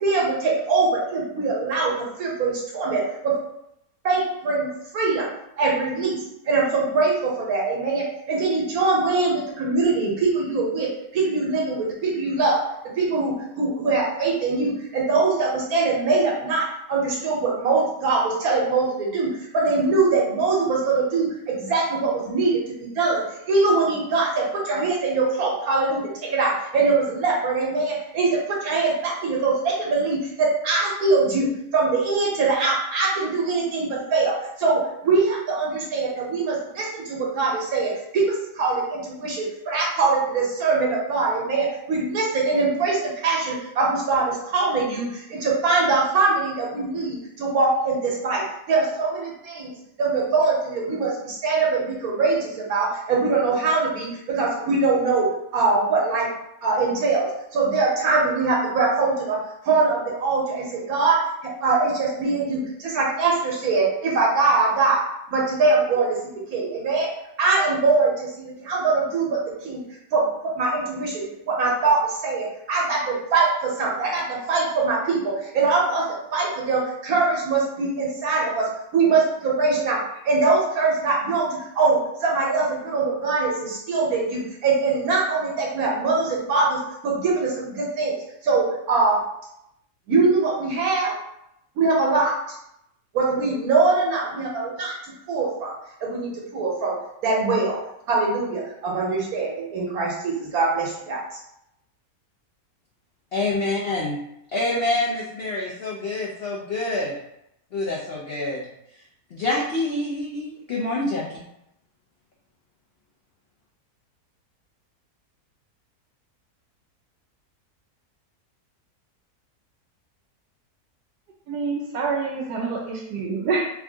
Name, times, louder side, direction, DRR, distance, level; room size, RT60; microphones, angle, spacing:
voice 1, 0.0-3.3 4.0-4.7 4.9-5.3 5.6-12.6 12.9-19.3 19.5-26.0 26.3-48.4 48.7-55.3 55.5-56.3 56.6-57.3 57.5-59.4 59.6-61.2 61.4-65.0 65.3-67.1 67.4-69.8 70.1-70.3 70.5-76.0 76.3-80.0 80.2-88.1 88.4-89.2 90.1-91.1 91.7-92.4 93.1-94.9 95.3-95.7 96.0-96.9 97.2-97.8 98.1-101.2, right 3 dB, 70° right, -3 dB, 1.5 m, -22 dB
voice 2, 103.3-104.2 104.5-107.1 107.7-108.7 109.3-111.5, left 2 dB, 60° left, -4 dB, 0.6 m, -26 dB
voice 3, 121.5-123.6, right 4 dB, 90° right, -1 dB, 1.1 m, -26 dB
3.5 x 2.6 x 3.4 m, 0.80 s
omnidirectional pair, 1.6 m